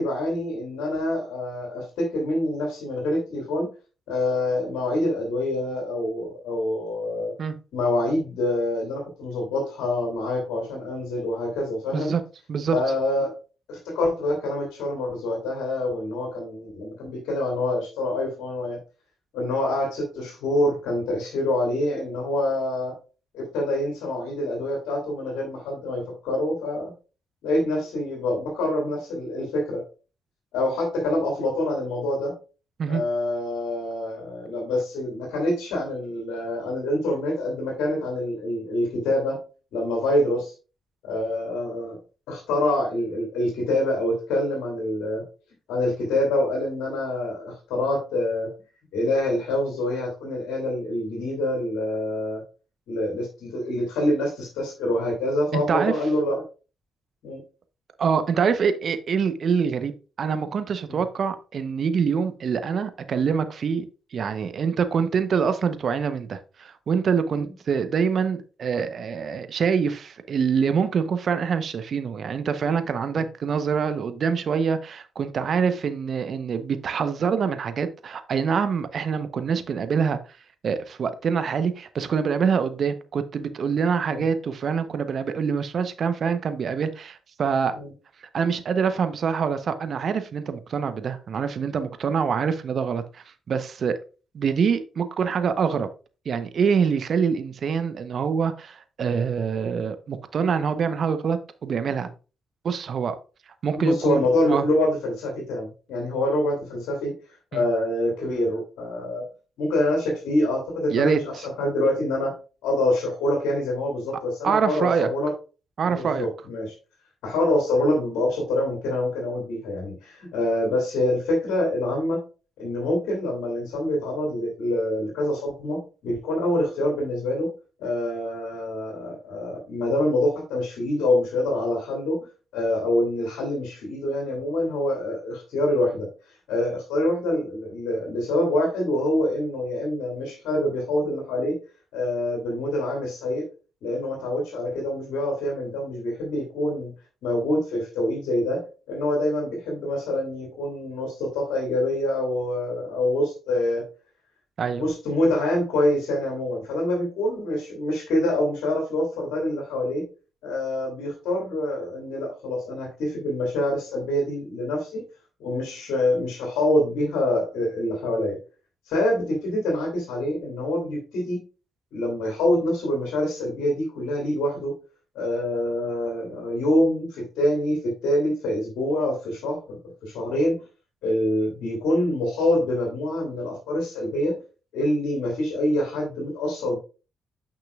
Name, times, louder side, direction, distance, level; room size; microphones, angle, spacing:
voice 1, 0.0-3.7 4.1-7.3 7.7-12.1 12.7-13.3 13.7-18.8 19.3-22.9 23.3-26.9 27.4-29.8 30.5-32.3 32.9-39.4 39.7-40.5 41.0-42.0 42.3-45.2 45.7-48.5 48.9-52.4 52.9-56.4 57.2-57.4 60.9-61.0 84.1-84.2 87.7-87.9 103.8-107.1 107.5-109.2 109.6-112.3 112.6-115.3 116.0-116.7 117.2-122.2 122.6-127.5 127.8-132.2 132.5-136.1 136.5-141.6 141.9-143.5 143.8-146.9 147.2-148.6 148.9-153.8 154.8-160.0 160.4-165.0 165.4-168.4 168.9-171.4 171.9-174.8 175.1-179.8 180.0-180.6 181.0-184.3 184.7-186.8, left 1 dB, 70° left, 2.9 m, -26 dB
voice 2, 55.5-55.9 58.0-59.9 60.2-63.9 64.1-80.2 80.6-87.8 88.3-94.0 94.3-95.9 96.2-102.1 102.6-103.1 103.6-104.6 107.5-107.7 110.9-111.5 114.4-115.1 115.8-116.3 154.6-154.8, right 6 dB, 55° right, 0.8 m, -25 dB
8.8 x 6.0 x 2.4 m
hypercardioid pair, 45°, 0 cm